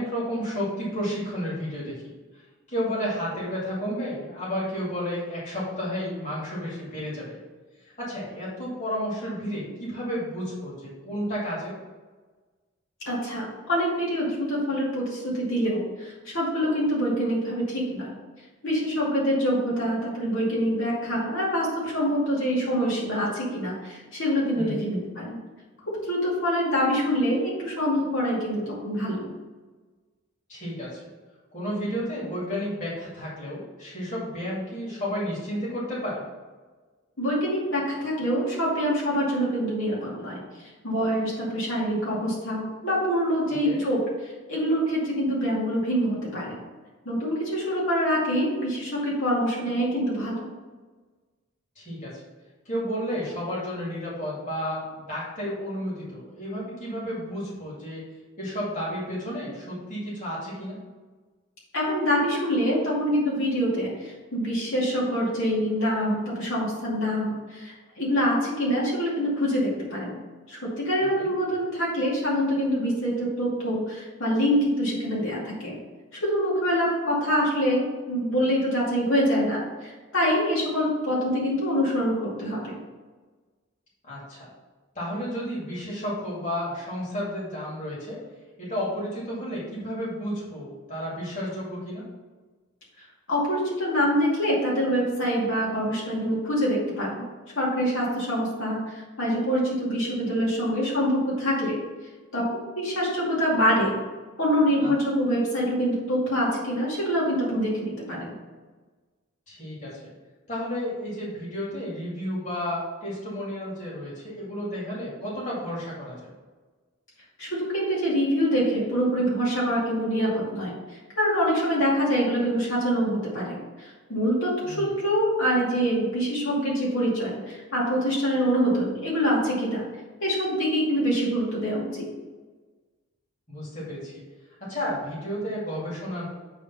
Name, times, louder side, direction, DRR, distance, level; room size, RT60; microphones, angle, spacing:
voice 1, 0.0-2.4 2.7-7.4 8.0-11.7 24.6-24.9 30.5-31.0 31.5-36.2 43.6-43.8 51.8-52.2 52.7-58.0 58.4-60.8 71.0-71.3 84.0-84.5 84.9-88.2 88.6-92.1 104.8-104.9 109.5-110.1 110.5-116.3 124.6-124.9 133.5-134.1 134.6-136.3, equal, 40° left, -6 dB, 2.3 m, -32 dB
voice 2, 13.1-18.1 18.6-25.4 26.0-29.2 37.2-40.4 40.8-44.0 44.5-46.6 47.0-50.5 61.7-70.2 70.5-75.8 76.2-82.8 93.3-97.2 97.6-101.8 102.3-102.4 102.8-104.0 104.4-108.3 117.4-120.7 121.2-129.8 130.2-132.1, equal, 75° left, -6 dB, 2.5 m, -25 dB
8.2 x 3.4 x 5.7 m, 1.3 s
head